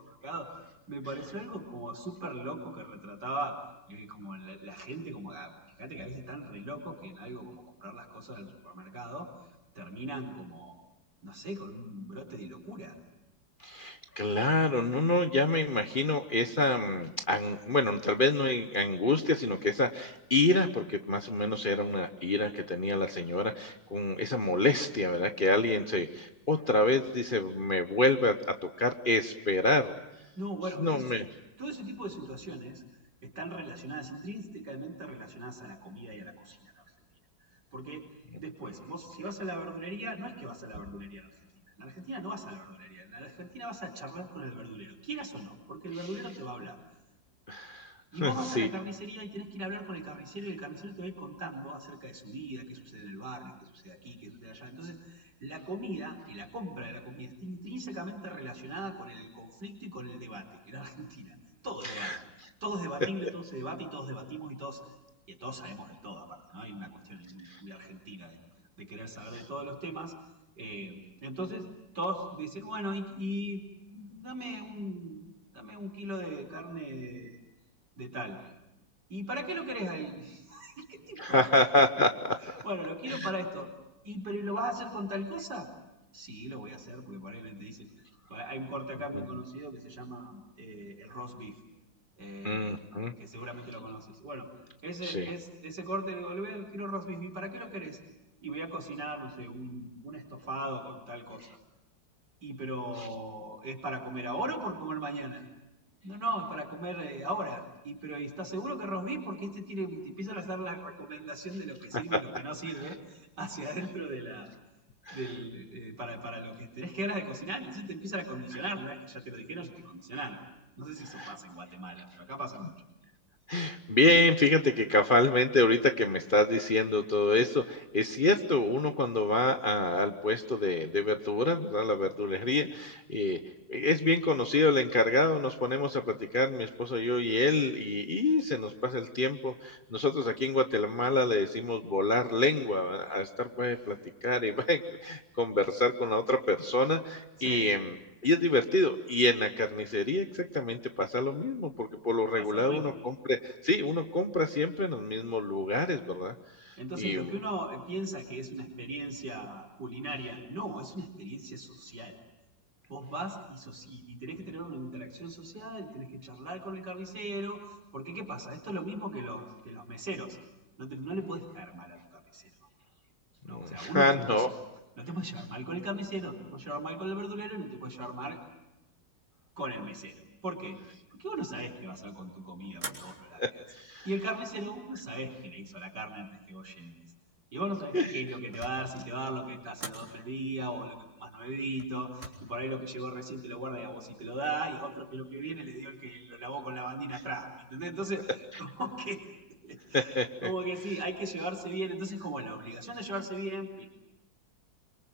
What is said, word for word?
Me pareció algo como súper loco que retrataba eh, como la, la gente, como fíjate que a veces están re locos que en algo como comprar las cosas del supermercado terminan como, no sé, con un brote de locura. Claro, no, no, ya me imagino esa, mm, an- bueno, tal vez no hay angustia, sino que esa ira, porque más o menos era una ira que tenía la señora con esa molestia, ¿verdad? Que alguien se, otra vez dice, me vuelve a, a tocar esperar. No, bueno, No es, me, todo ese tipo de situaciones están relacionadas, intrínsecamente relacionadas a la comida y a la cocina en Argentina. Porque después, vos si vas a la verdulería, no es que vas a la verdulería en Argentina. En Argentina no vas a la verdulería, en Argentina vas a charlar con el verdulero, quieras o no, porque el verdulero te va a hablar. Y vos vas a la sí, carnicería y tenés que ir a hablar con el carnicero y el carnicero te va a ir contando acerca de su vida, qué sucede en el barrio, qué sucede aquí, qué sucede allá. Entonces, la comida y la compra de la comida está intrínsecamente relacionada con el conflicto y con el debate en Argentina. Todo es debate. Todo es debatible, todo se debate y todos debatimos y todos, y todos sabemos de todo aparte, ¿no? Hay una cuestión muy, muy argentina de, de querer saber de todos los temas. Eh, entonces, todos dicen, bueno, y, y dame, un, dame un kilo de carne de de tal. ¿Y para qué lo querés ahí? ¿Qué tipo? Bueno, lo quiero para esto. ¿Y pero lo vas a hacer con tal cosa? Sí, lo voy a hacer porque por ahí me dicen. Hay un corte acá muy conocido que se llama eh, el roast beef. Eh, ujú, que seguramente lo conoces. Bueno, ese, sí. es, ese corte le digo, quiero roast beef. ¿Y para qué lo querés? Y voy a cocinar, no sé, un, un estofado con tal cosa. ¿Y pero es para comer ahora o por comer mañana? No, no, es para comer eh, ahora. Y, pero ¿estás seguro que roast beef? Porque este tiene, te empiezan a hacer la recomendación de lo que sirve y lo que no sirve hacia adentro de la... Del, eh, para, para lo que tenés que ganas de cocinar. Entonces te empiezan a condicionar, ¿no? Ya te lo dijeron, ya te condicionaron. No sé si eso pasa en Guatemala, pero acá pasa mucho. Bien, fíjate que casualmente ahorita que me estás diciendo todo esto, es cierto, uno cuando va a- al puesto de, de verduras, ¿verdad? La verdulería, eh, es bien conocido el encargado, nos ponemos a platicar, mi esposo, yo y él, y, y se nos pasa el tiempo. Nosotros aquí en Guatemala le decimos volar lengua, ¿verdad? A estar puede platicar y puede conversar con la otra persona, y, Sí, em, y es divertido. Y en la carnicería exactamente pasa lo mismo, porque por lo pasa lo regular uno mismo. compra. Sí, uno compra siempre en los mismos lugares, ¿verdad? Entonces, Y lo que mm, uno piensa que es una experiencia culinaria, no, es una experiencia social. Vos vas y, sos- y- y tenés que tener una interacción social, tenés que charlar con el carnicero, porque ¿qué pasa? Esto es lo mismo que los, que los meseros. No, te- no le podés caer mal a tu carnicero. No, o sea, uno ah, no te puede, no, no te puede llevar mal con el carnicero, no te puede llevar mal con el verdulero, y no te puede llevar mal con el mesero. ¿Por qué? Porque vos no sabés qué va a hacer con tu comida cuando vos no la veas. Y el carnicero, vos no sabés qué le hizo a la carne antes que vos llegues. Y vos no sabés qué es lo que te va a dar, si te va a dar lo que está haciendo dos o tres días, o lo que más nuevito, y por ahí lo que llegó recién te lo guarda y a vos sí te lo da, y otro que lo que viene le dio el que lo lavó con la bandina atrás, ¿entendés? Entonces, como que, como que sí, hay que llevarse bien, entonces como la obligación de llevarse bien,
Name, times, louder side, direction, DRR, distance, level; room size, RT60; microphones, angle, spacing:
voice 1, 0.0-3.6 3.9-5.5 5.8-9.3 9.7-10.7 11.2-13.0 30.3-31.1 31.6-32.8 33.2-36.8 37.7-38.1 38.4-41.5 41.8-46.8 48.1-61.4 61.6-62.1 62.6-64.8 65.3-68.4 68.8-70.1 70.6-71.7 71.9-73.6 73.9-77.4 78.0-78.4 79.1-81.5 82.4-83.7 84.0-85.7 86.1-87.9 88.3-91.6 92.2-92.8 93.2-94.5 94.8-98.0 98.4-101.6 102.4-105.5 106.0-114.5 115.1-120.4 120.8-122.7 147.4-147.7 152.4-153.0 156.8-162.2 162.9-170.4 170.8-172.5 173.5-174.5 175.0-178.4 179.6-180.8 181.1-183.5 184.0-186.9 187.5-199.3 199.6-203.9, right 1 dB, 65° right, 3 dB, 4.9 m, -39 dB
voice 2, 13.6-29.9 30.8-31.3 47.5-47.9 48.2-48.7 61.8-62.2 67.4-67.6 69.3-69.4 81.2-82.6 83.1-83.3 92.4-93.1 95.0-95.3 115.1-115.2 121.1-121.3 123.5-133.4 133.7-148.0 148.2-156.3 156.6-157.3 173.5-174.5 183.4-184.1 187.9-188.1 199.9-200.5, left 2 dB, 35° left, 8 dB, 1.0 m, -27 dB
sound 1, 182.8-183.5 184.2-184.7 188.0-188.9 189.8-190.1 191.8-192.3, right 2 dB, 40° right, 4.0 m, -43 dB
25.5 x 24.0 x 9.2 m, 0.93 s
omnidirectional pair, 2.0 m